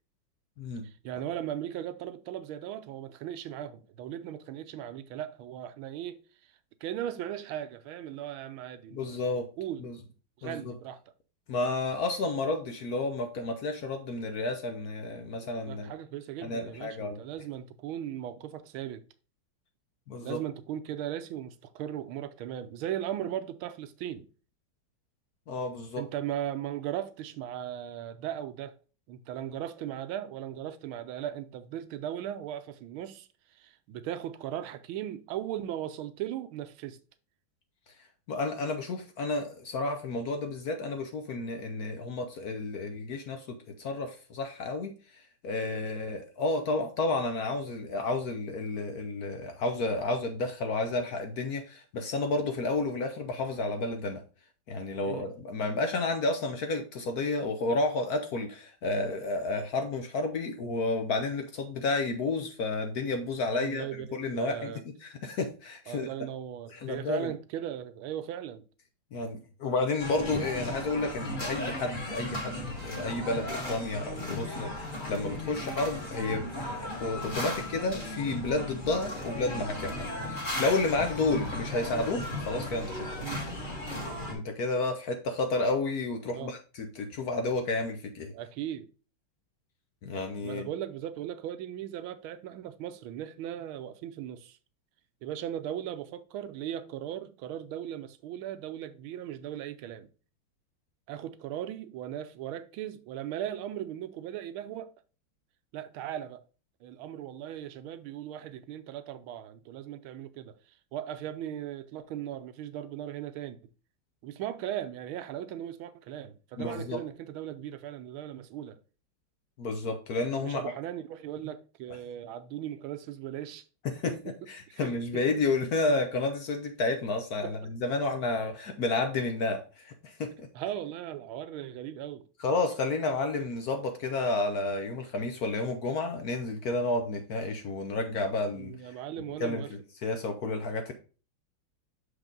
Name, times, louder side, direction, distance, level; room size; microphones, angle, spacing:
voice 1, 0.8-6.2 6.8-9.2 9.6-9.8 10.4-11.0 15.4-19.0 20.2-24.3 26.0-28.8 29.1-37.0 55.1-55.3 63.5-64.8 65.9-68.6 83.2-83.4 86.3-86.5 88.3-88.9 90.4-94.6 95.2-100.1 101.1-104.9 105.7-106.4 106.8-110.6 110.9-113.6 114.2-118.8 120.4-123.6 124.1-124.3 124.7-125.4 127.4-127.5 130.5-132.3 138.6-139.7, right 11 dB, 85° right, 1.5 m, -38 dB
voice 2, 8.9-9.5 9.8-9.9 10.4-10.7 11.5-15.9 16.4-17.2 20.1-20.4 25.5-26.0 38.3-54.2 54.7-64.7 65.0-66.1 66.7-67.3 69.1-83.2 84.3-88.3 90.0-90.7 116.6-117.0 119.6-120.7 123.8-124.2 124.5-130.5 132.4-138.8 139.4-139.6 140.0-140.9, left 2 dB, 60° left, 1.1 m, -31 dB
sound 1, 70.0-84.3, left 1 dB, 25° left, 1.9 m, -36 dB
6.7 x 4.9 x 3.7 m
omnidirectional pair, 2.2 m